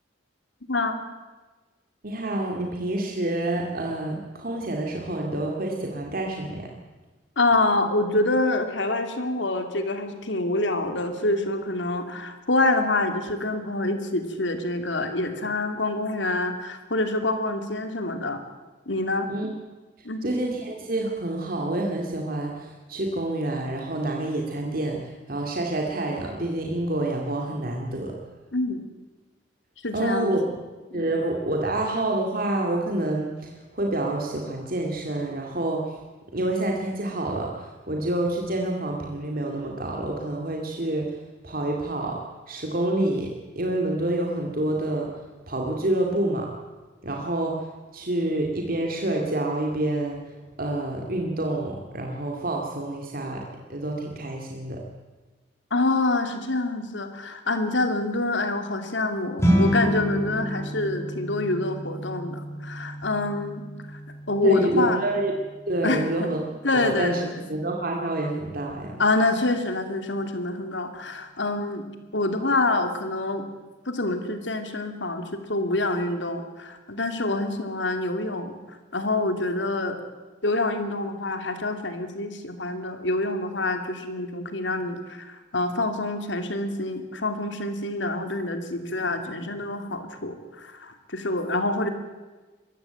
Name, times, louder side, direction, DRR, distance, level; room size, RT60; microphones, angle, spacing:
voice 1, 0.7-1.0 7.4-18.4 18.9-19.3 20.0-20.2 28.5-28.9 29.8-30.3 30.9-31.1 55.7-63.6 64.3-65.0 65.8-66.4 66.6-67.3 69.0-71.9 72.1-73.5 73.9-78.6 78.9-80.0 80.4-91.9, left 2 dB, 75° left, 7 dB, 2.6 m, -26 dB
voice 2, 2.0-6.7 19.3-19.5 20.2-28.1 29.9-30.5 30.9-36.0 36.3-41.1 41.4-42.2 42.5-43.3 43.6-45.1 45.5-46.5 47.0-47.7 47.9-50.2 50.6-53.4 53.7-54.8 64.4-65.3 65.7-66.4 66.7-67.2 67.5-69.0, right 1 dB, 50° right, 1 dB, 2.4 m, -27 dB
sound 1, 59.4-68.9, equal, 15° left, 4.6 m, -30 dB
24.0 x 14.0 x 9.0 m, 1.2 s
head